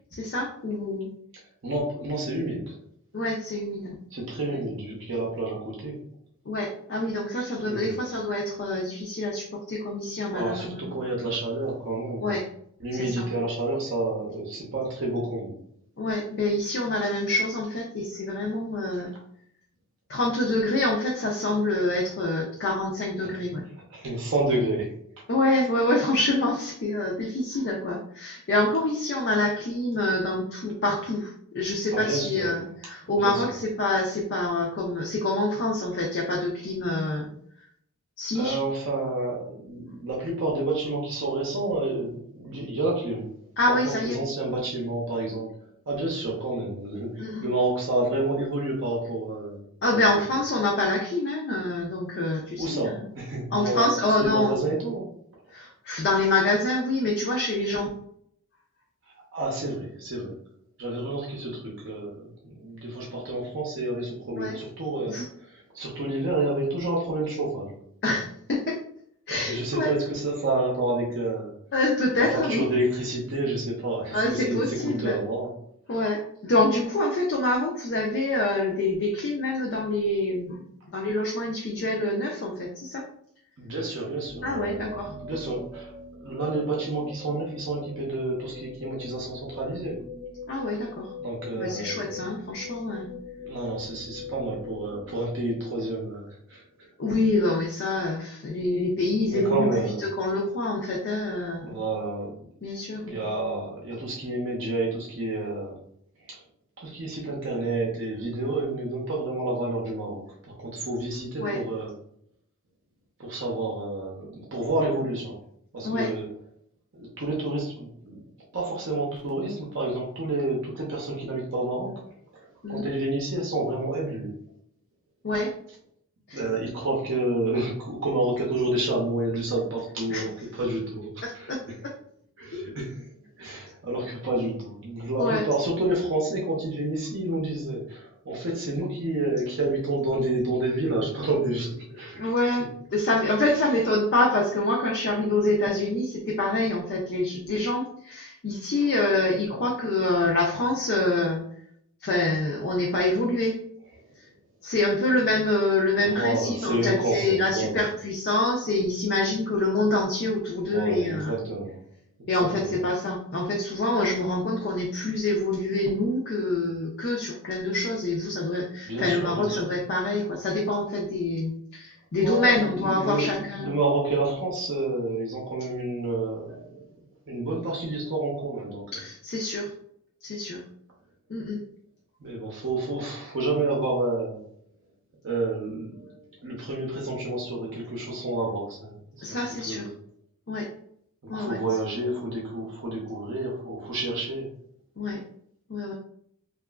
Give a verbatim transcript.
C'est ça? Ou... Non, p- non, c'est humide. Ouais, c'est humide. C'est très Ok. humide vu qu'il y a la plage à côté. Ouais. Ah oui, donc ça, ça doit, des fois, Mhm. ça doit être euh, difficile à supporter comme ici en Ah, Alabama. surtout quand il y a de la chaleur, quand même. Ouais, c'est ça. L'humidité à la chaleur, ça, c'est pas un très beau combo. Ouais, ben ici on a la même chose en fait et c'est vraiment euh, trente degrés en fait ça semble être euh, quarante-cinq degrés ouais. cent degrés. Ouais, ouais, ouais, franchement c'est euh, difficile quoi. Et encore ici on a la clim euh, dans tout, partout. Je sais Ah, pas bien si sûr, euh, au bien Maroc sûr. c'est pas c'est pas euh, comme c'est comme en France en fait, il y a pas de clim euh, Euh, si. enfin, la plupart des bâtiments qui sont récents, euh, il y a la clim. Ah Par ouais, ça contre, y les est. anciens bâtiments, par exemple. Ah, bien sûr, quand même. Le, Mm, mm. le Maroc, ça a vraiment évolué par rapport euh, Ah ben en à... France on n'a pas la clim hein, euh, donc euh, tu Où sais. ça? euh, En Dans France, tout ce oh qui est non, magasin et tout? pff, dans les magasins oui, mais tu vois chez les gens. Ah, c'est vrai, c'est vrai. J'avais remarqué ce truc. Euh, des fois, je partais en France et il y avait ce problème. Ouais. Surtout, euh, Vous- surtout l'hiver, il y avait toujours un problème de chauffage. Je sais pas, Ouais, est-ce que ça, ça a un rapport avec euh, euh, la peut-être, facture oui. d'électricité? Je sais pas. Est-ce Ouais, que c'est c'est c'est coûteux possible. là-bas? Ouais. Donc, du coup, en fait, au Maroc, vous avez euh, des, des clims même dans les, dans les logements individuels euh, neufs, en fait, c'est ça? Bien sûr, bien sûr. Ah ouais, d'accord. Bien Ok. sûr. Là, les bâtiments qui sont neufs, ils sont équipés de tout ce qui est climatisation centralisée. Ah ouais, d'accord. Donc, Bah, c'est euh, chouette ça, hein, franchement. euh. non, non, c'est c'est- c'est pas mal pour, euh, pour un pays de troisième. euh. Oui, non, mais ça, euh, les, les pays, ils Mais quand évoluent plus même, vite qu'on le croit, en fait, hein, euh, voilà, bien sûr. il y a, il y a tout ce qui est médias et tout ce qui est, euh, tout ce qui est site internet et vidéo, ils ne donnent pas vraiment la valeur du Maroc. Par contre, il faut visiter Ouais, pour, euh, pour savoir, euh, pour voir l'évolution. Parce ouais, que tous les touristes, pas forcément tourisme, par exemple, tous les, toutes les personnes qui n'habitent pas au Maroc, quand mhm, elles viennent ici, elles sont vraiment éblouies. ouais. Euh, ils croient que qu'au Maroc, il y a toujours des chameaux, il y a du sable partout, alors que pas du tout. Alors que pas du tout. La Ouais. plupart, surtout les Français, quand ils viennent ici, ils nous disent, euh, en fait, c'est nous qui, euh, qui habitons dans des, dans des villages, pas dans des villes. Ouais, ça, m- en fait, ça m'étonne pas parce que moi, quand je suis arrivée aux États-Unis, c'était pareil. En fait, les, les gens ici, euh, ils croient que euh, la France, euh, enfin, on n'est pas évolué. C'est un peu le même, euh, le même Voilà, principe. c'est En le même fait, c'est concept, la voilà. superpuissance et ils s'imaginent que le monde entier autour d'eux Voilà, est. euh, exactement. Et en fait, c'est Exactement. pas ça. En fait, souvent, je me rends compte qu'on est plus évolué nous que que sur plein de choses. Et vous, ça doit, Bien enfin, le sûr, bien Maroc, ça sûr. doit être pareil, quoi. Ça dépend en fait des des Non, domaines. On doit avoir le, le chacun. Maroc et la France, euh, ils ont quand même une, euh, une bonne partie de l'histoire en commun, donc. euh, C'est sûr, c'est sûr. Mm, mm. Mais bon, faut, faut, faut jamais avoir euh, euh, le premier pressentiment sur quelque chose sans l'avoir. C'est c'est ça Ça, qu'il c'est faut sûr. dire. Ouais, Donc, ouais, faut ouais, c'est- voyager, faut décou- faut découvrir, faut, faut chercher. ouais, ouais, ouais.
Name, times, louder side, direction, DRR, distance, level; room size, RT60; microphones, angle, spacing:
voice 1, 0.1-1.1 3.1-4.0 4.5-4.6 6.5-10.9 12.2-12.4 12.9-13.3 16.0-19.1 20.1-23.6 25.3-37.3 38.2-38.6 43.6-44.2 47.2-47.5 49.8-53.1 53.5-54.6 55.5-57.9 64.3-64.6 65.1-65.3 68.0-68.8 69.3-69.9 71.7-72.7 74.1-75.2 75.9-80.7 80.9-83.0 84.4-85.1 85.5-85.6 90.5-91.1 91.5-93.1 97.0-101.8 102.6-103.1 111.4-111.6 115.8-116.1 122.6-122.9 125.2-125.5 126.3-126.4 130.1-130.2 131.2-131.9 132.5-132.6 135.2-135.4 142.2-151.4 152.0-153.6 154.6-161.4 162.3-173.7 178.9-179.7 180.2-180.6 181.3-181.6 189.2-189.9 190.5-190.7 191.3-191.8 195.0-195.2 195.7-195.9, left 2 dB, 50° left, -1 dB, 0.4 m, -26 dB
voice 2, 1.6-2.7 4.1-5.9 7.6-8.0 10.3-12.3 12.8-15.5 24.0-24.9 31.9-32.5 33.2-33.4 38.4-43.2 44.0-45.5 45.9-47.1 47.4-49.6 49.9-50.0 52.6-53.9 54.2-55.0 59.3-60.3 60.8-65.1 65.7-67.7 69.3-71.5 72.5-75.5 83.6-85.9 86.2-90.0 91.2-92.0 93.4-96.2 96.5-96.6 99.3-100.0 101.7-102.3 103.0-105.7 106.3-106.4 106.8-110.2 110.7-111.9 113.2-115.4 115.7-116.2 116.9-118.2 118.5-121.9 122.7-124.3 126.3-131.1 132.4-132.9 133.4-142.2 156.0-157.8 160.7-161.7 168.9-169.7 172.2-176.8 177.3-178.8 182.2-184.4 185.2-186.1 186.4-189.0 189.3-189.4 189.6-189.8 191.3-194.5, right 2 dB, 55° right, -3 dB, 0.7 m, -29 dB
sound 1, 84.3-96.3, left 4 dB, 5° right, 1.3 m, -42 dB
2.9 x 2.3 x 2.3 m, 0.66 s
head